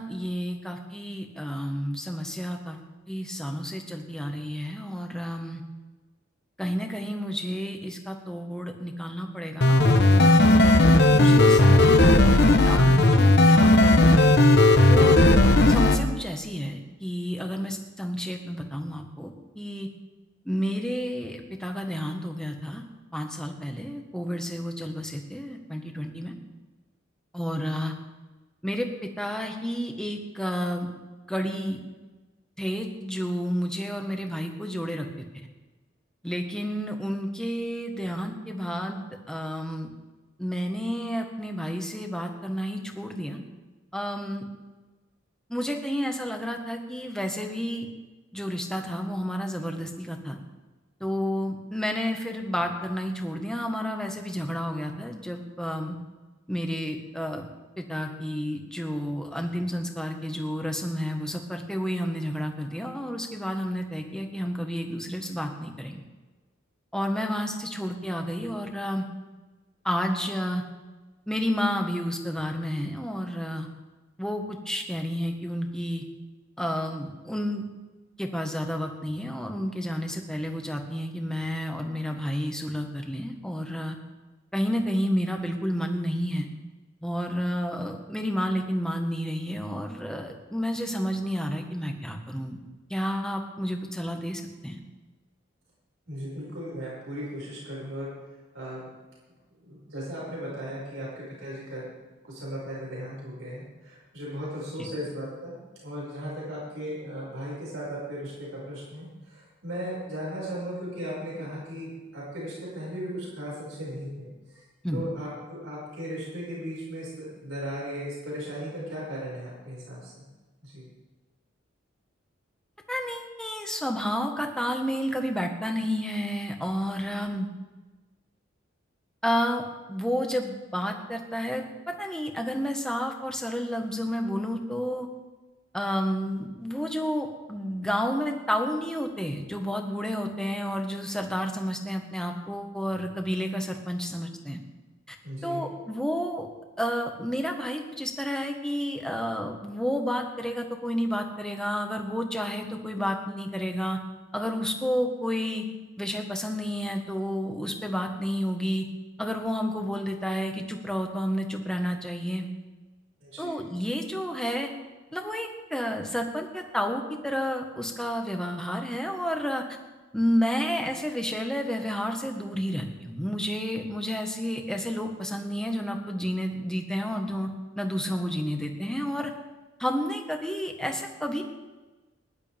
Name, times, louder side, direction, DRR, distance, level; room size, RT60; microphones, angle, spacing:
voice 1, 0.0-2.8 3.1-5.6 6.6-10.6 11.1-14.2 14.9-15.3 15.7-19.9 20.4-22.8 23.1-26.3 27.3-27.9 28.6-30.9 31.3-31.8 32.6-35.1 36.2-39.9 40.4-43.4 43.9-44.4 45.5-47.9 48.3-50.4 51.0-55.9 56.5-57.5 57.8-66.0 66.9-69.0 69.8-70.6 71.3-73.7 74.2-76.0 76.6-77.6 78.2-83.9 84.5-86.5 87.0-92.6 92.9-94.8 104.8-104.9 114.8-115.1 122.9-127.5 129.2-129.6 129.9-135.1 135.7-144.6 145.1-145.2 145.4-146.5 146.8-154.0 154.3-155.6 156.0-158.9 159.2-162.5 163.4-164.7 165.1-169.6 170.1-179.3 179.8-181.4, equal, 5° left, 2 dB, 1.4 m, -30 dB
sound 1, 9.6-16.0, left 2 dB, 55° left, 1.0 m, -16 dB
voice 2, 96.1-98.1 98.5-98.9 99.6-101.8 102.2-105.5 105.8-114.6 114.9-120.2 120.6-120.9 145.2-145.6 163.2-163.5, equal, 80° right, -5 dB, 5.8 m, -36 dB
21.0 x 11.5 x 3.5 m, 1.2 s
head